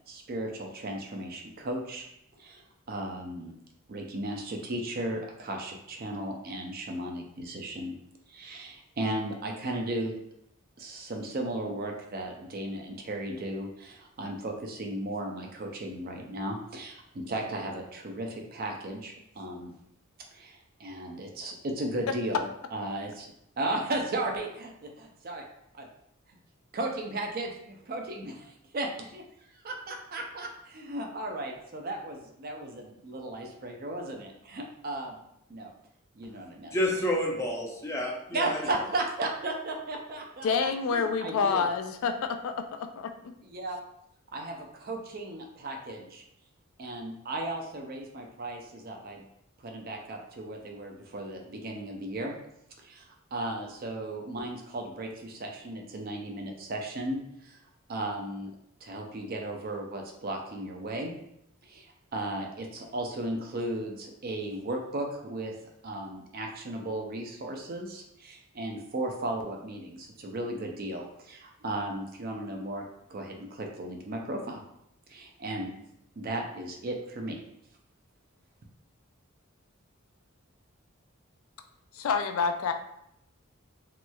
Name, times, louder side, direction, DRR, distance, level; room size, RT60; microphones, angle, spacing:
voice 1, 0.1-2.1 2.4-3.6 3.9-7.9 8.3-10.1 10.8-19.7 20.3-23.3 23.6-25.4 25.7-25.9 26.7-29.2 29.6-35.2 35.5-35.7 36.2-36.8 38.3-41.7 43.4-43.8 44.3-46.2 46.8-49.3 49.6-52.4 52.8-57.6 57.9-58.5 58.8-61.1 61.7-65.5 65.8-72.8 73.1-74.6 75.1-75.7 76.2-77.4, right 1 dB, 45° right, 2 dB, 0.4 m, -35 dB
voice 2, 36.7-38.7, left 1 dB, 15° left, -2 dB, 0.5 m, -29 dB
voice 3, 40.4-43.3 81.9-82.7, left 5 dB, 80° left, 7 dB, 0.3 m, -28 dB
3.0 x 2.9 x 2.2 m, 0.77 s
head